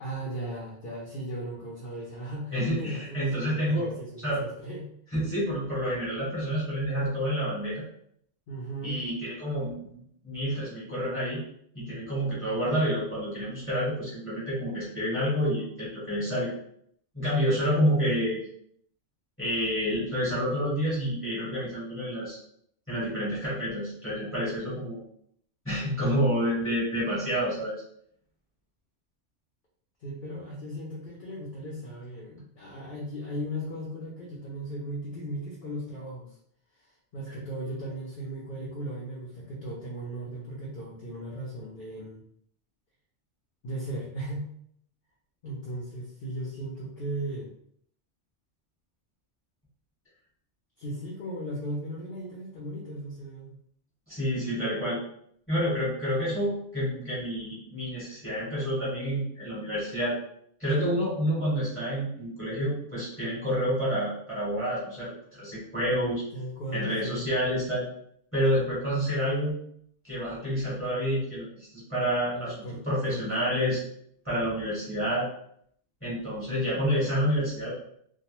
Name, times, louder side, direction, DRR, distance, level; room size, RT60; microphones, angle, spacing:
voice 1, 0.0-4.9 8.5-9.0 30.0-36.4 36.7-42.2 43.6-44.5 45.4-47.5 50.8-53.6 66.3-67.2 72.3-73.2, right 1 dB, 55° left, -4 dB, 0.6 m, -37 dB
voice 2, 2.5-3.9 4.2-4.4 5.1-7.8 8.8-10.0 10.2-11.4 11.7-16.5 17.1-18.4 19.4-22.4 22.9-25.0 25.6-27.7 37.3-37.4 54.1-55.0 55.5-60.2 60.6-66.2 66.7-67.8 68.3-69.6 70.0-73.8 74.2-75.3 76.0-77.7, equal, 10° left, -8 dB, 1.0 m, -28 dB
2.2 x 2.1 x 2.9 m, 0.68 s
omnidirectional pair, 1.2 m